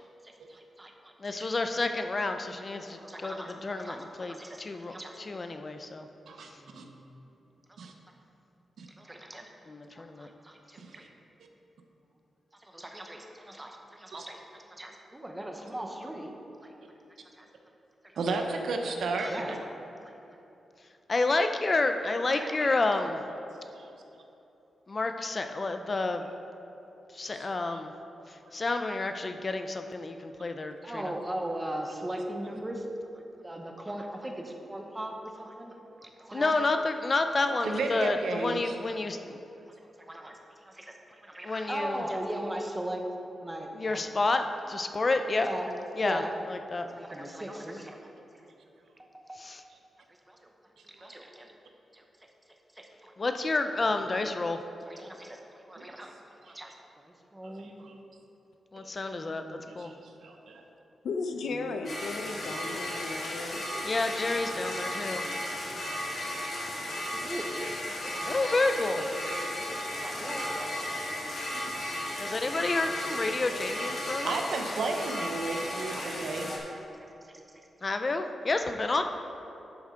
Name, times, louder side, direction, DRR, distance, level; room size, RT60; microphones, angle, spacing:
voice 1, 0.2-1.5 2.8-5.2 6.4-7.2 7.7-7.9 8.9-9.5 9.9-11.1 12.5-16.3 16.6-16.7 17.3-17.5 18.0-18.2 19.1-19.6 20.0-20.2 22.2-22.7 23.0-23.1 25.7-25.8 30.8-32.9 33.1-36.6 40.0-44.0 45.3-46.3 46.8-48.1 49.0-49.4 50.1-50.5 50.9-51.5 51.9-52.3 52.7-53.1 53.7-54.2 54.8-56.1 56.4-57.8 59.1-59.6 61.5-61.8 64.4-65.0 65.4-66.6 67.2-69.0 69.9-71.2 75.9-76.3 77.2-77.9, right 1 dB, 10° right, 2 dB, 0.8 m, -40 dB
voice 2, 1.2-3.3 3.6-6.1 9.7-10.3 21.1-23.2 24.9-26.3 27.1-27.9 28.3-31.1 36.3-39.4 41.4-42.0 43.8-45.5 46.0-46.2 46.5-46.9 49.4-49.6 53.2-54.6 58.7-59.4 59.7-59.9 63.8-65.2 68.3-69.0 72.2-74.3 77.8-79.0, left 3 dB, 30° left, 7 dB, 0.5 m, -29 dB
voice 3, 6.3-6.8 7.8-7.9 8.8-8.9 10.8-11.1 14.1-14.3 18.2-19.6 23.7-24.0 27.3-27.8 28.6-28.7 37.6-38.8 50.8-51.1 55.8-55.9 57.4-57.9 58.7-59.2 59.6-60.6 64.5-64.6 65.7-65.8 66.3-66.4 66.8-67.2 70.2-70.7 71.5-71.7 73.1-73.5 74.0-76.5, right 3 dB, 80° right, 3 dB, 0.9 m, -35 dB
voice 4, 61.0-63.6, left 3 dB, 85° left, 5 dB, 0.7 m, -35 dB
sound 1, 61.8-76.6, left 1 dB, 60° left, 1.9 m, -35 dB
11.0 x 7.0 x 3.7 m, 3.0 s
wide cardioid pair, 150°, 0 cm